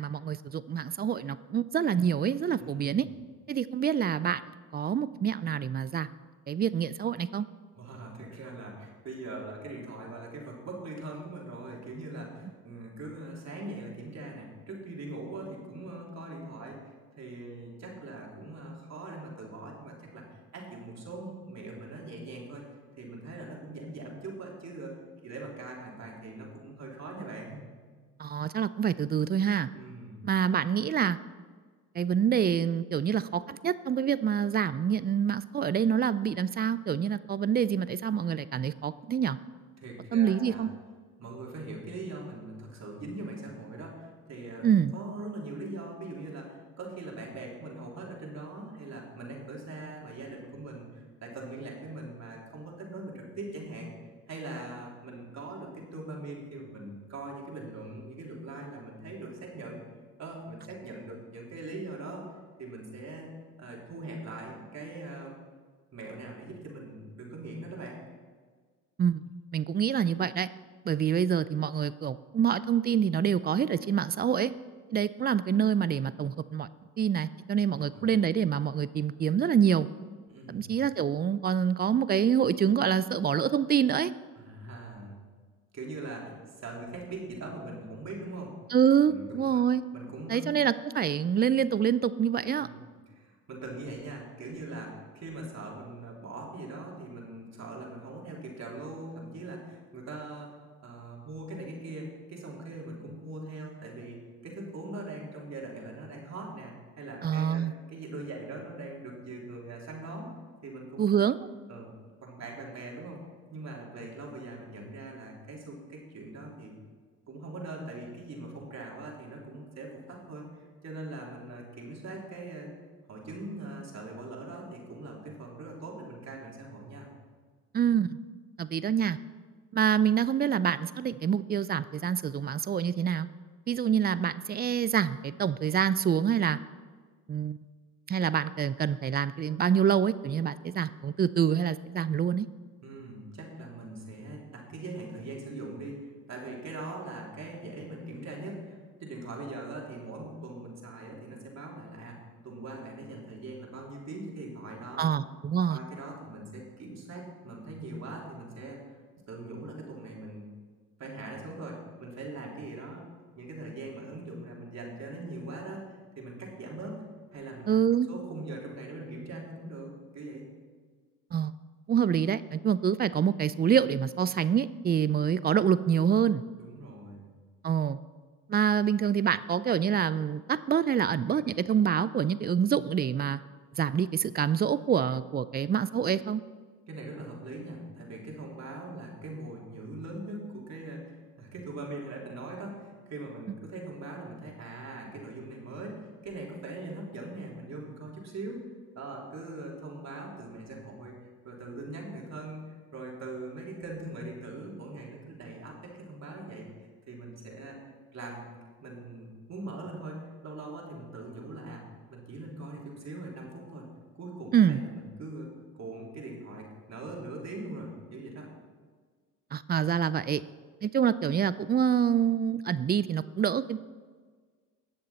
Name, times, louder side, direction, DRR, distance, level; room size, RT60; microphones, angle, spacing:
voice 1, 0.0-3.1 3.5-4.4 4.7-6.1 6.5-7.5 28.2-29.7 30.2-31.2 32.0-39.4 40.1-40.7 44.6-44.9 69.0-69.2 69.5-70.5 70.9-74.5 74.9-76.7 77.0-79.9 80.5-84.1 88.7-89.8 90.3-92.7 107.2-107.7 111.0-111.4 127.7-128.2 128.6-129.2 129.7-133.3 133.7-136.6 137.3-137.6 138.1-142.5 155.0-155.8 167.7-168.1 171.3-171.5 171.9-176.4 177.6-178.0 178.5-183.4 183.8-186.4 214.5-214.8 219.5-220.4 220.8-223.8, right 8 dB, 25° right, 17 dB, 0.4 m, -26 dB
voice 2, 2.6-3.0 7.7-22.6 23.0-27.6 29.7-30.2 39.8-40.7 41.2-44.7 44.9-53.9 54.3-59.8 60.2-62.2 62.6-63.3 63.6-65.3 65.9-68.0 77.7-78.1 80.3-80.7 84.4-85.1 85.7-88.5 89.1-89.6 89.9-90.4 92.4-92.7 93.1-100.5 100.8-104.2 104.4-107.6 107.9-110.3 110.6-111.0 111.7-111.9 112.2-113.2 113.5-116.7 117.3-122.7 123.1-127.1 142.8-152.2 152.4-155.1 155.7-159.0 159.3-160.5 161.0-163.0 163.4-165.8 166.1-167.0 167.3-167.7 168.1-170.5 176.6-177.2 186.9-198.6 198.9-201.1 201.4-202.6 202.9-206.7 207.1-207.8 208.1-208.5 208.8-211.8 212.1-213.9 214.1-215.5 215.7-218.5, right 2 dB, 45° right, -1 dB, 3.4 m, -41 dB
18.5 x 6.7 x 4.3 m, 1.5 s
supercardioid pair, 75°, 36 cm